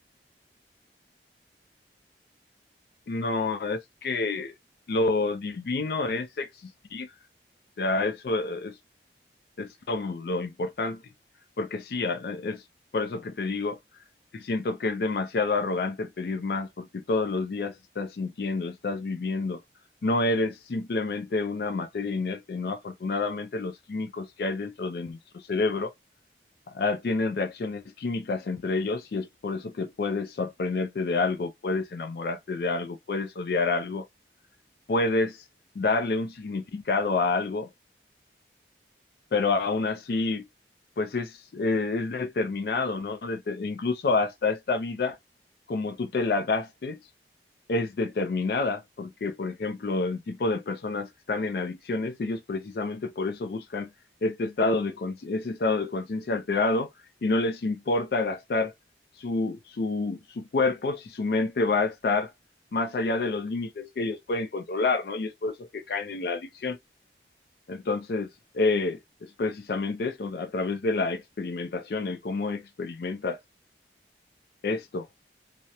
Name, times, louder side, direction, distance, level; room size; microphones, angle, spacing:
voice 1, 3.1-4.5 4.9-7.1 7.8-8.8 9.6-11.0 11.6-12.6 12.9-13.8 14.3-19.6 20.0-25.9 26.7-34.1 34.9-35.4 35.8-37.7 39.3-40.5 41.0-45.2 45.7-47.0 47.7-53.9 54.2-56.9 57.2-58.7 59.2-62.3 62.7-66.8 67.7-68.3 68.5-69.0 69.4-73.4 74.6-75.1, left 3 dB, 60° left, 0.4 m, -28 dB
2.8 x 2.0 x 2.2 m
head